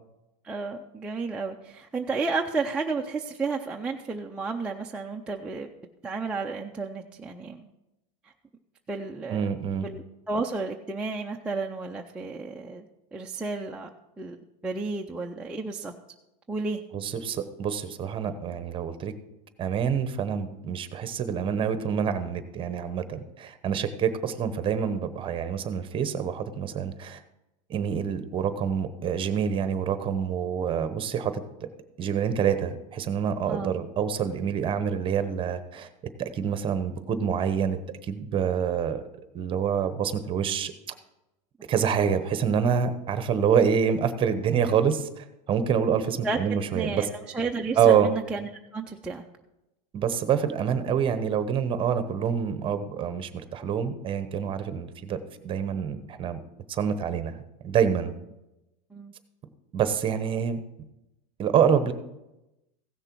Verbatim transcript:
آه، جميل أوي. أنت إيه أكتر حاجة بتحس فيها في أمان في المعاملة مثلًا وأنت ب بتتعامل على الإنترنت، يعني في ال إمم، في إمم. التواصل الاجتماعي مثلًا والّا في إرسال ع البريد والّا إيه بالضبط وليه؟ بُصّي بص بُصّي بصراحة أنا يعني لو قُلت لِك أمان، فأنا م مش باحس بالأمان أوي طول ما أنا على النت يعني عامةً، أنا شكّاك أصلًا فدايمًا بابقى يعني مثلًا الفيس أبقى حاطط مثلًا إيميل ورقم آآ Gmail يعني ورقم وبُصّي حاطط جيميلين تلاتة بحيث إن أنا آه. أقدر أوصل لإيميلي أعمل اللي هي ال التأكيد مثلًا بكود معيّن، التأكيد ب اللي هو بصمة الوش، كذا حاجة، بحيث إن أنا عارفة اللي هو إيه، مقفّل الدنيا خالص، فممكن أقول آه الفيس متأمن متأكد له إن شوية، بس إنه مش هيقدر يسرق آه. منّك يعني الaccount بتاعك. بس بقى في الأمان أوي يعني لو جينا إن آه أنا كلّهم آه بابقى مش مرتاح لهم أيًا كانوا وعارف إن في د ف دايمًا إحنا متصنت علينا، دايمًا. إمم. بس يعني الأقرب ل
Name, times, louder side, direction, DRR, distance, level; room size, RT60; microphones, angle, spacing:
voice 1, 0.4-5.7 6.0-7.7 8.9-9.4 9.8-12.8 13.1-13.9 14.2-14.4 14.6-15.9 16.5-16.8 33.5-33.7 36.4-36.6 46.2-49.2 58.9-59.1, right 4 dB, 5° right, -1 dB, 0.5 m, -32 dB
voice 2, 9.3-9.9 16.9-19.1 19.6-27.2 27.7-31.7 32.0-35.9 36.2-39.0 39.3-40.9 41.7-47.1 47.8-48.1 49.9-56.4 56.7-58.1 59.7-60.6 61.4-61.9, right 7 dB, 25° right, 11 dB, 0.9 m, -26 dB
16.0 x 6.6 x 4.5 m, 0.92 s
supercardioid pair, 135°, 21 cm